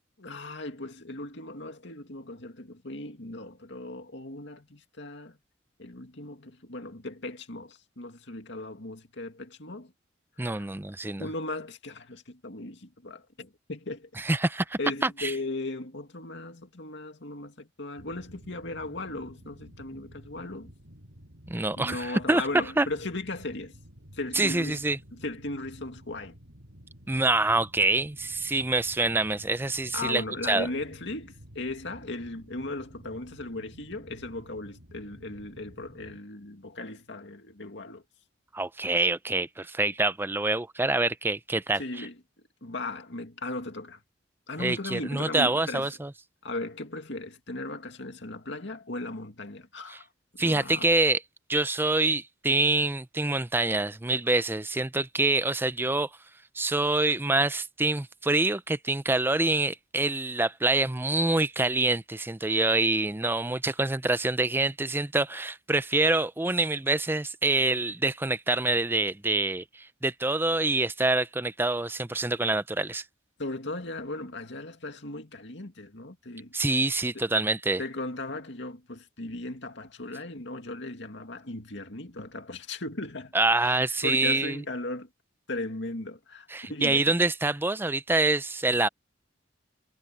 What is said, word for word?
Ay, pues el último, no, es que el último concierto que fui, no, pero, o un artista, el último que fui, bueno, Depeche Mode, no sé si ubicaba la música de Depeche Mode. No, no, no, sí, no. Uno más, es que, ay, no, es que está muy viejito para ti. Este, otro más, otro más, uno más actual. Bueno, es que fui a ver a Wallows, no sé si también ubicas Wallows. No. No, tam- ah, bueno, pero sí ubicas series. Sí, sí, sí, sí. trece Reasons Why. Ah, ok. Sí me suena, me... esa sí, sí Ah, la he bueno, la de escuchado. Netflix, esa, el, uno de los protagonistas, el güerejillo, es el vocalista, el, el, el pro- el vocalista de, de Wallows. Ah, ok, ok, perfecta. Pues lo voy a buscar a ver qué, qué tal. Sí, va, me- ah, no te toca. Ah, no, me Eh, toca a mí, quiero... me No toca a te da mí. voz, a vos, Tres. a vos. A ver, ¿qué prefieres? ¿Tener vacaciones en la playa o en la montaña? Fíjate Wow. que yo soy team, team montañas mil veces. Siento que, o sea, yo soy más team frío que team calor y en, en la playa es muy caliente, siento yo, y no, mucha concentración de gente. Siento, prefiero una y mil veces el desconectarme de, de, de, de todo y estar conectado cien por ciento con la naturaleza. Sobre todo allá, bueno, allá las playas son muy calientes, ¿no? Te, Sí, sí, te, te totalmente. contaba que yo pues viví en Tapachula y no, yo le llamaba infiernito a Tapachula, Ah, porque hace un sí. calor tremendo. ¿Y ahí donde estás vos ahorita es el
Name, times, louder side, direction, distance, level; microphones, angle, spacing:
voice 1, 0.2-5.4 5.8-9.9 10.4-10.7 11.2-14.1 14.8-20.7 21.8-23.8 24.1-24.8 25.1-26.4 29.9-38.0 41.8-42.2 42.6-44.0 44.5-45.9 46.4-50.1 50.4-50.9 73.4-76.5 77.1-77.2 77.8-83.3 83.6-85.1 85.5-87.0, left 2 dB, 65° left, 2.5 m, -37 dB
voice 2, 10.4-11.3 14.2-15.3 21.5-22.5 22.8-22.9 24.3-25.0 27.1-30.2 30.5-30.7 38.5-42.1 44.6-46.1 50.4-51.2 51.5-56.1 56.6-73.0 76.5-77.8 83.3-84.6 86.5-88.9, right 2 dB, 10° right, 0.6 m, -26 dB
sound 1, 18.0-36.2, equal, 75° right, 7.1 m, -51 dB
head